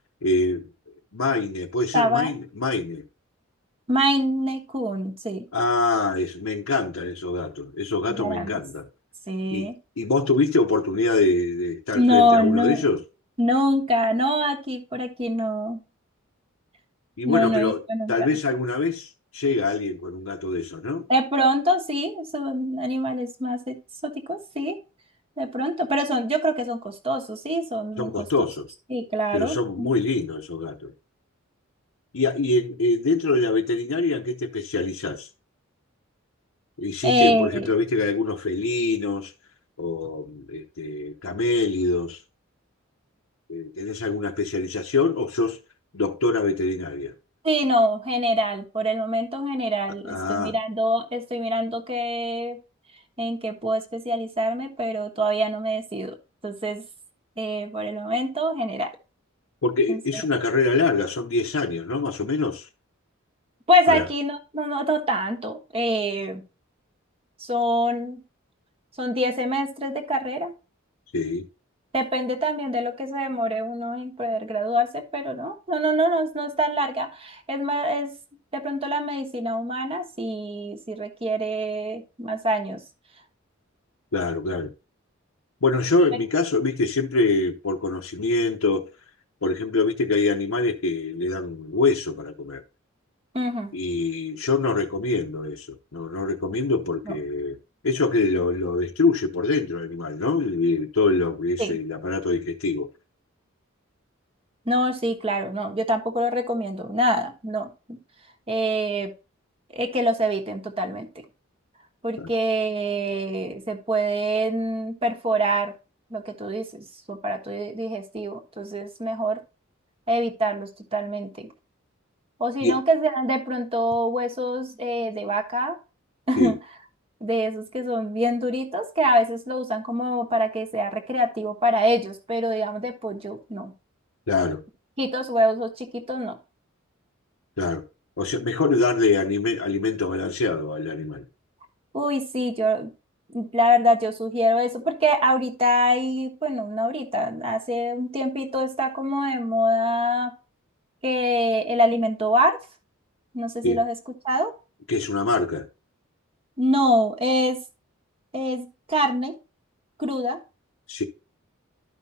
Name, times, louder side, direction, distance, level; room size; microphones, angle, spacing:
voice 1, 0.2-0.7 1.1-3.0 5.5-8.9 9.5-9.7 10.0-13.0 17.2-17.8 18.1-21.0 28.0-28.7 29.3-30.9 32.1-35.3 36.8-39.3 39.8-42.2 43.5-45.6 45.9-47.1 50.1-50.5 59.6-62.7 63.9-64.1 71.1-71.5 84.1-84.7 85.6-88.9 89.4-92.6 93.7-97.6 97.8-102.9 112.2-112.3 122.6-122.8 126.4-126.5 134.3-134.6 137.6-137.8 138.2-141.3 153.6-153.8 154.9-155.7 160.9-161.0, left 3 dB, 80° left, 0.8 m, -24 dB
voice 2, 1.9-2.3 3.9-5.4 8.1-8.6 9.3-9.7 11.9-12.8 13.4-15.8 17.2-18.1 21.1-23.8 24.0-24.7 25.4-28.3 28.9-29.9 37.0-37.7 47.4-52.6 53.2-56.1 56.4-56.8 57.4-58.9 59.9-60.0 63.7-66.4 67.4-68.2 69.0-70.5 71.9-78.1 78.5-82.8 93.3-93.7 97.1-97.2 101.6-101.7 104.6-108.0 108.5-109.1 109.7-111.1 112.0-115.7 116.1-119.4 120.1-121.5 122.4-125.8 126.3-126.6 127.2-133.7 135.0-136.4 141.9-142.9 143.3-150.3 151.0-152.6 153.3-153.9 154.2-154.5 156.6-157.6 158.3-159.3 160.0-160.4, equal, 25° right, 1.2 m, -24 dB
12.5 x 5.4 x 2.7 m
head